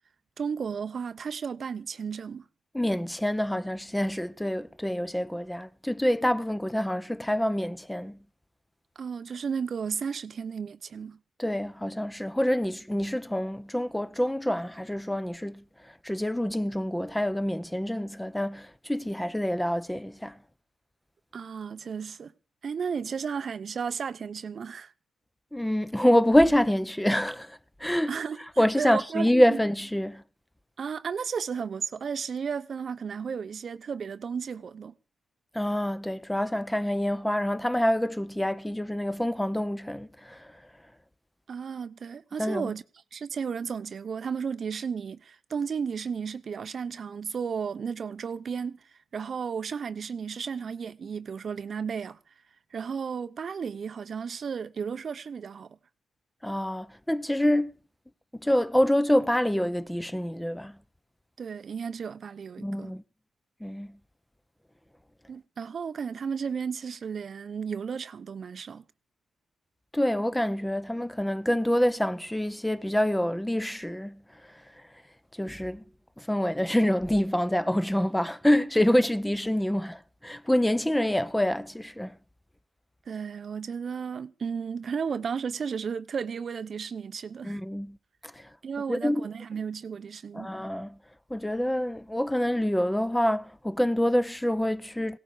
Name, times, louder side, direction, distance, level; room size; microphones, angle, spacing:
voice 1, 0.4-2.4 9.0-11.2 21.3-22.3 22.6-24.9 28.1-29.6 30.8-34.9 41.5-42.8 43.1-52.2 52.7-55.8 61.4-62.9 65.3-68.8 83.1-87.6 88.6-90.5, right 6 dB, 60° right, 0.7 m, -34 dB
voice 2, 2.7-8.2 11.4-15.6 16.0-20.4 25.5-28.1 28.6-30.2 35.5-40.5 42.4-42.7 56.4-57.7 58.4-60.8 62.6-63.0 63.6-63.9 69.9-74.2 75.4-75.8 76.2-82.2 87.4-88.0 88.2-88.5 88.9-89.3 90.3-91.0 91.3-95.2, left 1 dB, 10° left, 0.9 m, -26 dB
17.0 x 13.0 x 4.9 m
cardioid pair, 60°, 0 cm